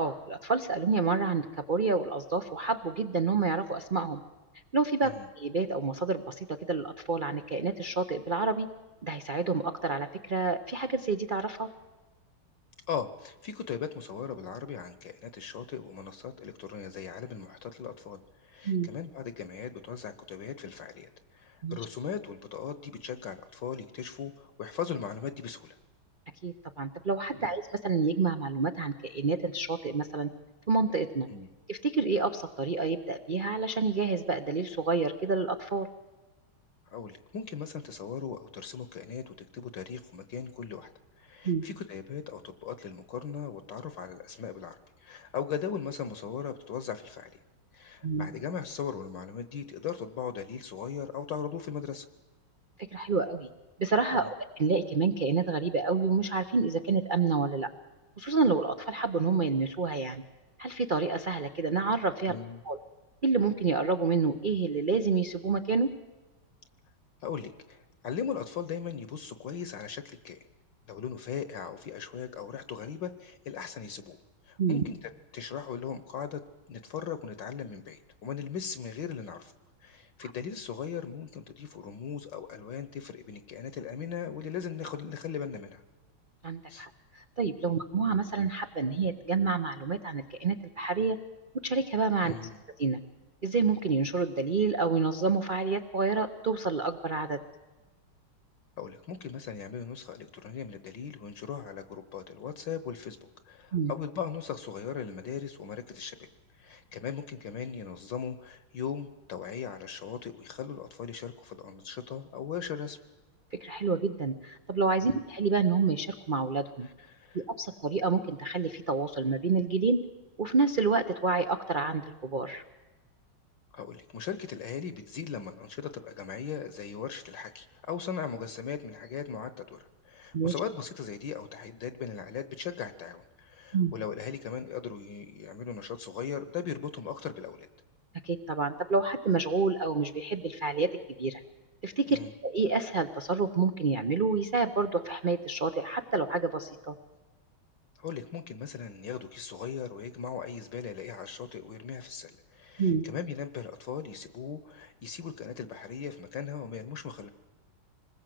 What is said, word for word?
آه، الأطفال سألوني مرة عن الكابوريا والأصداف وحبوا جدا إن هم يعرفوا أسمائهم. لو في بقى إمم. تدريبات أو مصادر بسيطة كده للأطفال عن الكائنات الشاطئ بالعربي، ده هيساعدهم أكتر على فكرة. في حاجات زي دي تعرفها؟ آه، في كتيبات مصورة بالعربي عن كائنات الشاطئ ومنصات إلكترونية زي عالم المحيطات للأطفال. مم. كمان بعض الجمعيات بتوزع الكتيبات في الفعاليات. ماشي. الرسومات والبطاقات دي بتشجع الأطفال يكتشفوا ويحفظوا المعلومات دي بسهولة. أكيد طبعا. طب لو حد عايز مثلا يجمع معلومات عن كائنات الشاطئ مثلا في منطقتنا، مم. تفتكر إيه أبسط طريقة يبدأ بيها علشان يجهز بقى دليل صغير كده للأطفال؟ هقول لك ممكن مثلا تصوروا أو ترسموا كائنات وتكتبوا تاريخ ومكان كل واحدة. مم. في كتيبات أو تطبيقات للمقارنة والتعرف على الأسماء بالعربي، أو جداول مثلا مصورة بتتوزع في الفعاليات. بعد مم. جمع الصور والمعلومات دي تقدروا تطبعوا دليل صغير أو تعرضوه في المدرسة. فكرة حلوة أوي. بصراحة مم. أوقات بنلاقي كمان كائنات غريبة أوي ومش عارفين إذا كانت آمنة والّا لأ، خصوصًا لو الأطفال حبوا إن هم يلمسوها يعني. هل في طريقة سهلة كده نعرّف فيها مم. الأطفال إيه اللي ممكن يقرّبوا منه وإيه اللي لازم يسيبوه مكانه؟ هقول لك علموا الأطفال دايما يبصوا كويس على شكل الكائن. لو لونه فاقع أو فيه أشواك أو ريحته غريبة الأحسن يسيبوه. ممكن إمم. ت- تشرحوا لهم قاعدة: نتفرج ونتعلم من بعيد وما نلمس من غير اللي نعرفه. في الدليل الصغير ممكن تضيفوا رموز أو ألوان تفرق بين الكائنات الآمنة واللي لازم ناخد نخلي بالنا منها. عندك حق. طيب لو مجموعة مثلًا حابة إن هي تجمّع معلومات عن الكائنات البحرية وتشاركها بقى مع الناس في مم. المدينة، إزاي ممكن ينشروا الدليل أو ينظموا فعاليات صغيرة توصل لأكبر عدد؟ هقول لك ممكن مثلا يعملوا نسخة إلكترونية من الدليل وينشروها على جروبات الواتساب والفيسبوك، أو إمم. يطبعوا نسخ صغيرة للمدارس ومراكز الشباب. كمان ممكن كمان ينظموا يوم توعية على الشواطئ ويخلوا الأطفال يشاركوا في الأنشطة أو ورش الرسم. فكرة حلوة جدًا. طب لو عايزين الأهالي بقى إن هم يشاركوا مع ولادهم، إيه أبسط طريقة ممكن تخلّي في تواصل ما بين الجيلين، وفي نفس الوقت توعي أكتر عند الكبار؟ هقول لك مشاركة الأهالي بتزيد لما الأنشطة تبقى جماعية زي ورشة الحكي أو صنع مجسمات من حاجات معاد تدويرها. ماشي. مسابقات بسيطة زي دي أو تحديات بين العائلات بتشجع التعاون. إمم. ولو الأهالي كمان قدروا ي- يعملوا نشاط صغير ده بيربطهم أكتر بالأولاد. أكيد طبعًا. طب لو حد مشغول أو مش بيحب الفعاليات الكبيرة، تفتكر مم. كده إيه أسهل تصرُّف ممكن يعمله ويساعد برضه في حماية الشاطئ حتى لو حاجة بسيطة؟ هاقول لِك ممكن مثلًا ياخدوا كيس صغير ويجمعوا أي زبالة يلاقيها على الشاطئ ويرميها في السلة. كمان إمم. بينبه الأطفال يسيبوه يسيبوا الكائنات البحرية في مكانها وما يرموش مخلفات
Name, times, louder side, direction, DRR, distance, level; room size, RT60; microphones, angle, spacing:
voice 1, 0.0-4.2 4.7-8.7 9.0-11.7 18.6-18.9 21.6-21.8 26.4-30.3 30.7-31.3 31.7-35.9 41.4-41.6 48.0-48.3 52.9-53.5 53.8-57.7 58.2-60.2 60.6-62.4 62.6-62.8 63.2-65.9 74.6-74.8 86.4-91.2 91.6-92.3 92.8-93.0 93.4-97.4 103.7-103.9 113.6-116.9 117.3-120.0 120.4-122.6 130.3-130.5 133.7-133.9 138.2-140.9 141.2-141.4 141.8-146.9 152.8-153.0, right 4 dB, 85° right, 8 dB, 0.4 m, -28 dB
voice 2, 12.9-25.8 27.3-27.5 31.3-31.5 36.9-40.9 41.2-47.3 47.7-52.1 54.2-54.3 62.3-62.6 67.2-70.4 70.9-74.2 74.4-76.4 76.7-79.5 79.8-85.8 86.7-86.9 92.2-92.6 98.8-103.2 103.4-106.3 106.5-113.0 115.0-115.2 116.8-117.4 123.7-137.7 142.1-142.3 148.0-157.3, left 7 dB, 65° left, 11 dB, 1.5 m, -38 dB
26.0 x 20.5 x 7.7 m, 1.2 s
omnidirectional pair, 2.3 m